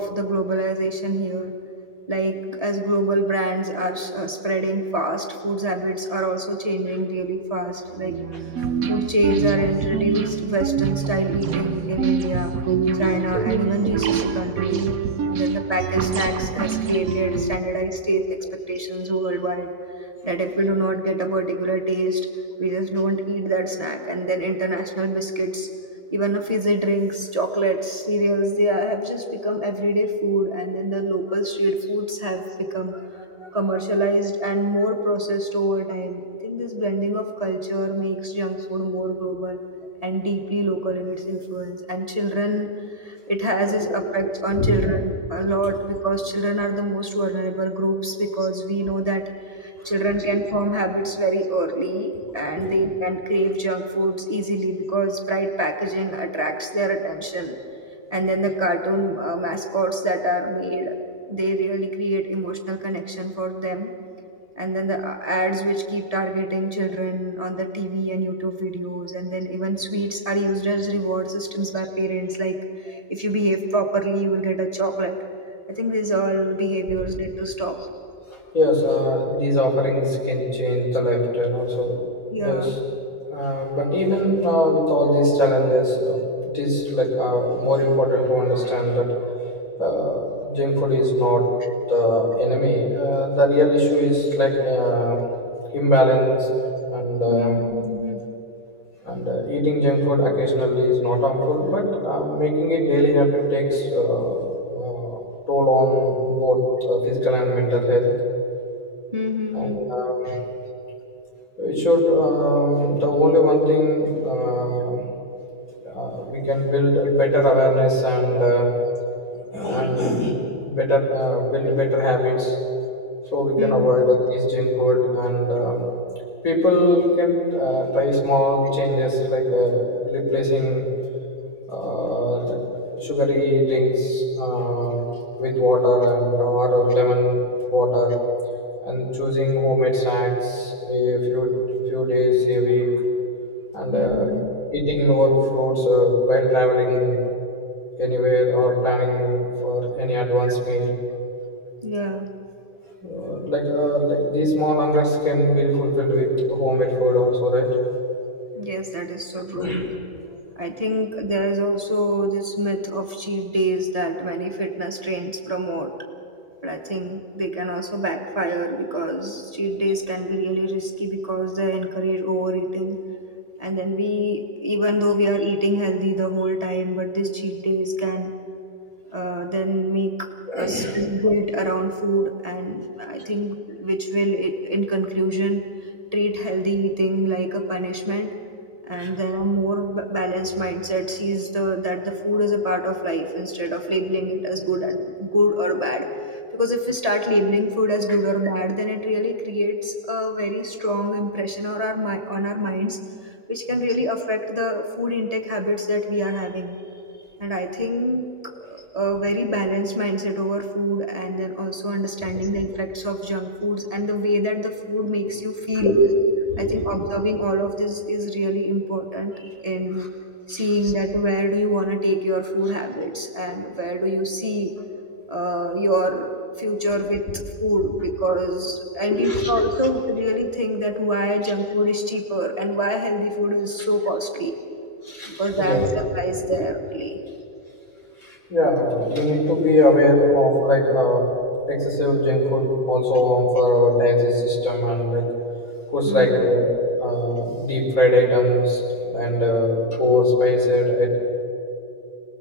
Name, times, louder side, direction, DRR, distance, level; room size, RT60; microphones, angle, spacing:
voice 1, 0.0-1.5 2.1-8.1 8.9-12.5 12.9-14.9 15.3-18.4 18.7-22.2 22.6-25.7 26.1-32.9 33.5-39.6 40.0-57.6 58.1-60.9 61.3-63.9 64.6-75.2 75.7-77.8 82.3-82.7 97.2-98.2 109.1-109.9 110.2-110.4 123.6-123.9 143.9-144.5 151.8-152.3 158.5-159.7 160.6-165.9 166.6-173.0 173.6-178.3 179.1-180.3 180.5-188.3 188.8-206.8 207.4-215.9 216.6-220.0 220.5-224.7 225.3-234.5 235.3-235.9 236.1-237.2 246.0-246.4, right 1 dB, 25° right, 2 dB, 1.4 m, -24 dB
sound 1, 7.9-17.6, right 6 dB, 85° right, 1.3 m, -25 dB
voice 2, 33.4-33.8 43.7-43.8 44.5-44.9 45.6-45.7 49.9-50.3 52.6-52.8 78.3-82.0 82.4-82.8 83.3-86.2 86.5-89.1 89.8-91.5 91.8-95.2 95.7-96.5 96.9-97.6 99.0-104.4 104.7-105.2 105.5-108.1 109.5-110.3 111.6-115.0 115.8-118.7 119.5-120.3 120.7-122.6 123.3-125.8 126.4-130.9 131.7-132.6 132.9-135.0 135.4-137.4 137.7-138.2 138.8-141.5 141.9-142.9 143.7-144.4 144.7-147.2 148.0-150.9 153.0-157.8 159.5-159.8 160.8-160.9 180.5-181.0 188.9-189.1 212.2-212.3 215.7-216.0 216.4-217.0 219.9-220.1 220.5-220.9 224.8-224.9 226.9-227.0 227.8-227.9 229.0-229.8 235.0-235.9 236.3-236.6 238.2-241.3 241.7-245.3 245.9-251.1, left 1 dB, 80° left, -2 dB, 5.3 m, -20 dB
27.0 x 19.0 x 7.4 m, 2.8 s
omnidirectional pair, 1.5 m